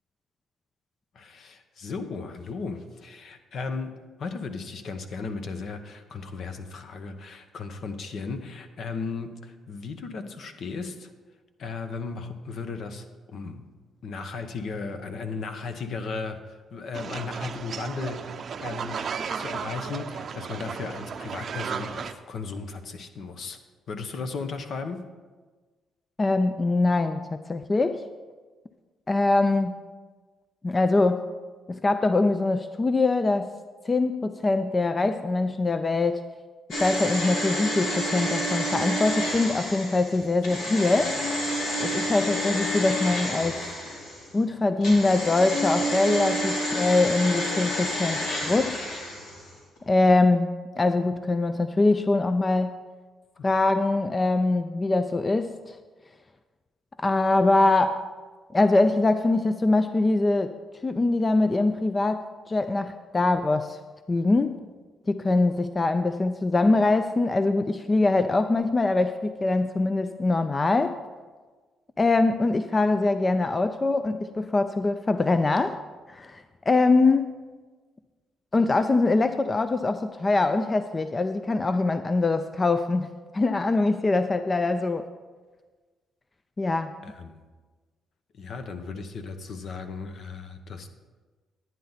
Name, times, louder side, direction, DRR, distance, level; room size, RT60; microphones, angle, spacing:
voice 1, 1.1-3.9 4.2-11.1 11.6-13.7 14.0-19.0 19.3-23.6 23.9-25.0 53.4-53.5 87.0-87.4 88.3-90.9, left 4 dB, 60° left, 8 dB, 0.9 m, -36 dB
sound 1, 16.9-22.1, right 6 dB, 55° right, 0.6 m, -34 dB
voice 2, 26.2-28.0 29.1-29.8 30.6-31.2 31.7-33.5 33.8-36.2 36.8-41.2 41.8-43.6 44.3-49.0 49.9-52.8 53.4-55.8 57.0-58.0 58.5-60.5 60.8-63.8 64.1-64.6 65.1-71.0 72.0-75.8 76.1-77.3 78.5-85.1 86.6-86.9, left 2 dB, 25° left, 10 dB, 0.4 m, -23 dB
sound 2, 36.7-44.3 44.8-49.5 49.8-49.9, equal, 75° left, 2.8 m, -29 dB
11.0 x 9.3 x 4.0 m, 1.4 s
cardioid pair, 90°, 0 cm